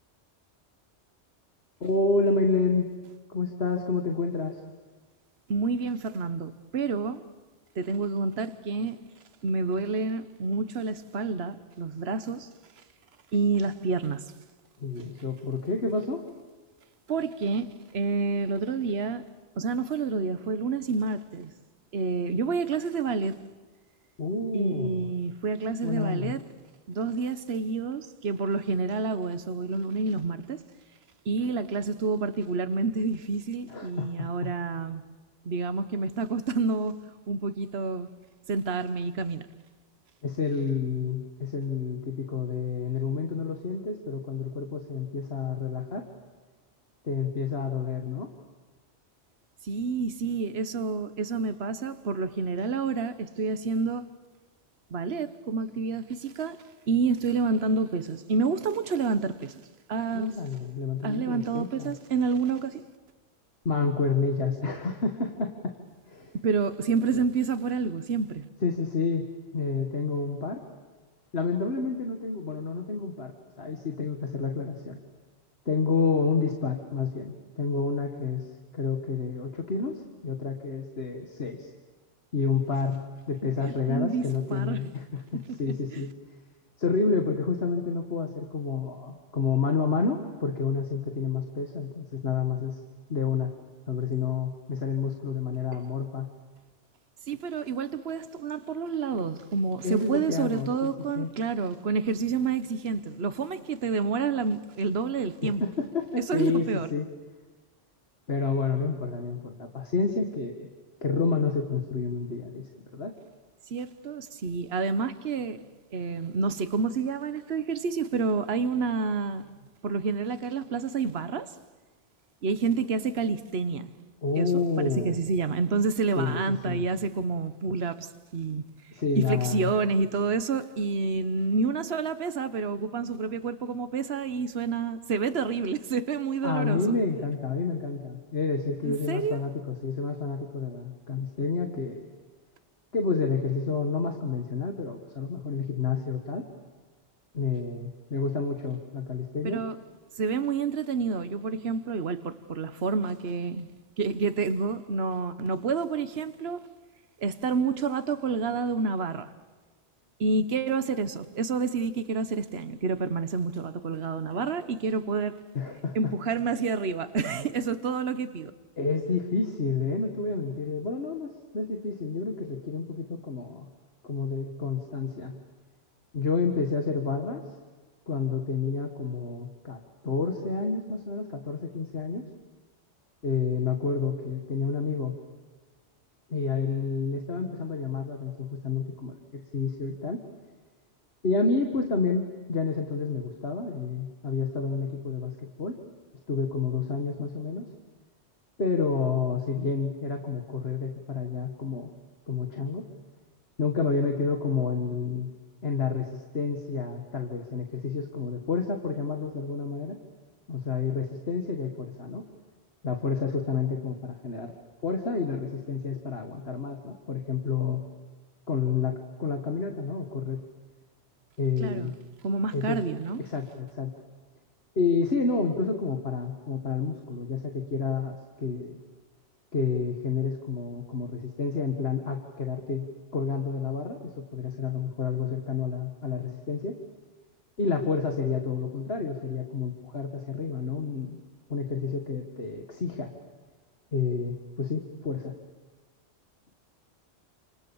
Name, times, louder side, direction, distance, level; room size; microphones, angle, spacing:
voice 1, 1.8-2.9 3.3-4.6 14.8-16.2 24.2-25.1 25.8-26.4 33.7-34.5 40.2-46.1 47.0-48.3 60.1-61.9 63.7-65.7 66.1-66.4 68.6-69.2 69.5-70.6 71.3-75.0 75.7-78.5 78.7-81.7 82.3-83.0 83.3-86.1 86.8-92.8 93.1-93.5 93.9-96.3 99.8-100.9 101.2-101.3 105.4-107.1 108.3-110.7 111.0-113.1 124.2-125.1 126.2-126.8 128.9-129.7 136.4-142.1 142.9-146.5 147.3-149.6 165.6-166.1 168.8-173.7 174.0-175.3 176.1-177.4 178.1-182.3 183.2-185.1 186.3-190.2 191.2-195.8 196.3-197.7 198.6-201.9 202.3-202.9 203.6-205.3 205.6-210.0 210.5-212.3 212.8-214.5 214.8-217.8 218.5-220.4 221.4-221.9 222.5-222.8 223.2-223.9 224.8-228.8 229.5-232.9 233.1-236.8 237.6-241.2 241.5-243.1 243.9-245.3, left 5 dB, 60° left, 2.0 m, -29 dB
voice 2, 5.5-7.2 7.7-9.0 9.4-12.5 13.3-14.3 17.1-19.2 19.6-21.5 21.9-23.4 24.5-26.4 26.9-30.6 31.3-35.0 35.4-37.0 37.3-38.1 38.5-39.5 49.6-54.1 54.9-56.6 56.9-59.6 59.9-60.3 61.0-62.8 66.3-68.5 83.6-84.8 85.9-86.0 97.3-105.6 106.3-106.9 113.7-115.6 115.9-119.4 119.8-121.5 122.4-123.9 124.4-128.7 129.2-137.0 138.8-139.4 149.4-149.8 150.2-153.7 154.0-156.6 157.2-159.3 160.2-165.4 165.9-168.5 221.6-221.9 222.2-223.2, right 4 dB, 65° right, 1.3 m, -29 dB
29.5 x 27.0 x 7.2 m
omnidirectional pair, 1.2 m